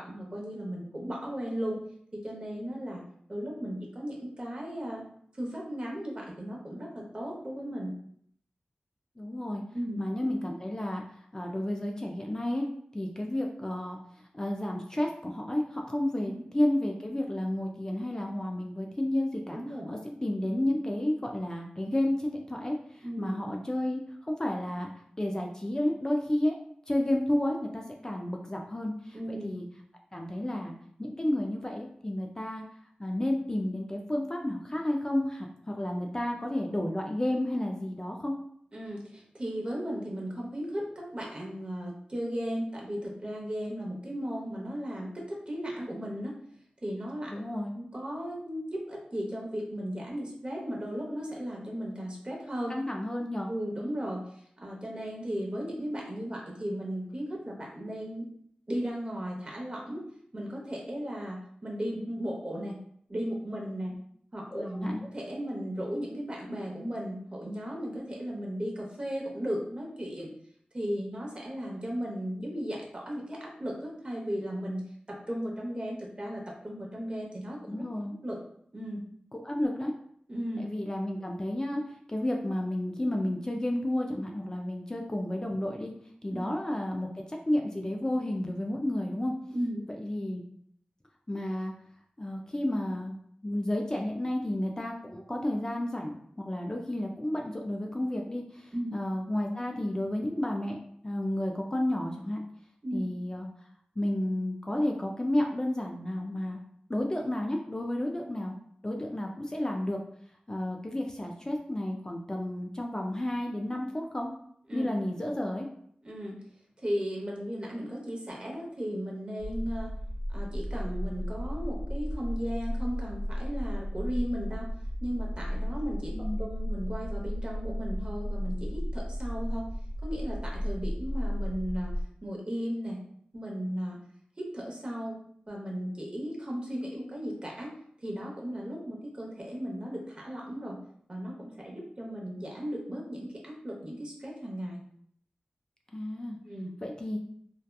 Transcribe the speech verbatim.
rồi coi như là mình cũng bỏ quen luôn. Thì cho nên á là đôi lúc mình chỉ có những cái, a, phương pháp ngắn như vậy thì nó cũng rất là tốt đối với mình. Đúng rồi. Ừm. Mà nhá, mình cảm thấy là, ờ, đối với giới trẻ hiện nay ấy, thì cái việc, ờ, ờ, giảm stress của họ ấy, họ không về thiên về cái việc là ngồi thiền hay là hòa mình với thiên nhiên gì cả. Đúng rồi. Họ sẽ tìm đến những cái, gọi là, cái game trên điện thoại ấy, mà Ừm. họ chơi không phải là để giải trí đâu nhá. Đôi khi ấy, chơi game thua ấy, người ta sẽ càng bực dọc hơn. Vậy Ừm. thì bạn cảm thấy là những cái người như vậy ấy, thì người ta, à, nên tìm đến cái phương pháp nào khác hay không? Hoặc hoặc là người ta có thể đổi loại game hay là gì đó không? Ừm, thì với mình thì mình không khuyến khích các bạn, ờ, chơi game, tại vì thực ra game là một cái môn mà nó làm kích thích trí não của mình á, thì nó lại Đúng rồi, không có giúp ích gì trong việc mình giảm được stress, mà đôi lúc nó sẽ làm cho mình càng stress hơn. căng thẳng hơn nhỉ? Ừ, đúng rồi. Ờ, cho nên thì với những cái bạn như vậy thì mình khuyến khích là bạn nên đi ra ngoài thả lỏng, mình có thể là mình đi bộ nè, đi một mình nè, hoặc là Chẳng mình hạn. có thể mình rủ những cái bạn bè của mình, hội nhóm, mình có thể là mình đi cà phê cũng được, nói chuyện thì nó sẽ làm cho mình giống như giải tỏa những cái áp lực á, thay vì là mình tập trung vào trong game, thực ra là tập trung vào trong game thì nó cũng Đúng rất là rồi, áp lực. Ừm, cũng áp lực đấy. Tại ừm, vì là mình cảm thấy nhá, cái việc mà mình khi mà mình chơi game thua chẳng hạn, hoặc là mình chơi cùng với đồng đội đi, thì ừm, đó là một cái trách nhiệm gì đấy vô hình đối với mỗi người, đúng không? ừm, Vậy thì mà, ờ, khi mà, giới trẻ hiện nay thì người ta cũng có thời gian rảnh, hoặc là đôi khi là cũng bận rộn đối với công việc đi. ừm, Ờ, ngoài ra thì đối với những bà mẹ, ờ, người có con nhỏ chẳng hạn, ừm, thì, ờ, mình có thể có cái mẹo đơn giản nào mà đối tượng nào nhé đối với đối tượng nào, đối tượng nào cũng sẽ làm được, ờ, cái việc xả stress này khoảng tầm trong vòng hai đến năm phút không? Như ừm. là nghỉ giữa giờ ấy. Ừm, thì mình như nãy mình có chia sẻ đó, thì mình nên, ơ, ờ, chỉ cần mình có một cái không gian không cần phải là của riêng mình đâu, nhưng mà tại đó mình chỉ tập Ừm. trung mình quay vào bên trong của mình thôi và mình chỉ hít thở sâu thôi. Có nghĩa là tại thời điểm mà mình, ờ, ngồi im nè, mình, ờ, hít thở sâu và mình chỉ không suy nghĩ một cái gì cả, thì đó cũng là lúc mà cái cơ thể mình nó được thả lỏng rồi, và nó cũng sẽ giúp cho mình giảm được bớt những cái áp lực, những cái stress hàng ngày. À, Ừm. vậy thì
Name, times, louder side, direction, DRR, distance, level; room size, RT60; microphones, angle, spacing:
voice 1, 0.0-1.8 2.2-3.0 3.3-5.0 5.3-7.9 9.7-10.0 19.5-19.9 23.0-23.3 29.1-29.5 38.7-46.4 46.8-47.3 47.7-52.7 53.5-58.3 58.7-60.0 60.3-62.7 63.1-63.9 64.3-70.3 70.7-74.8 75.1-77.9 78.2-78.4 78.7-79.0 80.3-80.7 86.3-86.5 89.5-89.9 98.7-99.0 102.8-103.1 114.7-114.9 116.0-116.4 116.8-119.9 120.3-124.7 125.0-126.1 126.4-129.6 130.0-131.9 132.2-133.0 133.3-134.0 134.4-137.7 138.0-140.8 141.1-144.8 146.4-146.7, equal, 35° right, -2 dB, 0.8 m, -36 dB
voice 2, 9.2-9.6 10.0-11.0 11.3-12.7 12.9-14.0 14.3-19.6 19.9-24.9 25.2-26.6 26.9-29.7 30.1-30.7 31.0-32.6 33.0-38.3 47.3-47.7 52.7-53.5 64.5-65.0 77.7-78.1 79.3-79.9 80.6-81.8 82.1-85.9 86.2-89.3 90.0-90.4 91.3-91.7 92.2-93.2 93.4-100.8 101.0-102.4 102.9-103.5 104.0-106.6 106.9-108.6 108.8-110.0 110.5-114.3 114.7-115.7 126.1-126.4 145.9-146.4 146.8-147.2, left 1 dB, 20° left, 1 dB, 0.3 m, -31 dB
sound 1, 119.4-132.0, equal, 80° right, 0.9 m, -34 dB
2.7 x 2.2 x 2.2 m, 0.66 s
wide cardioid pair, 60°, 3 cm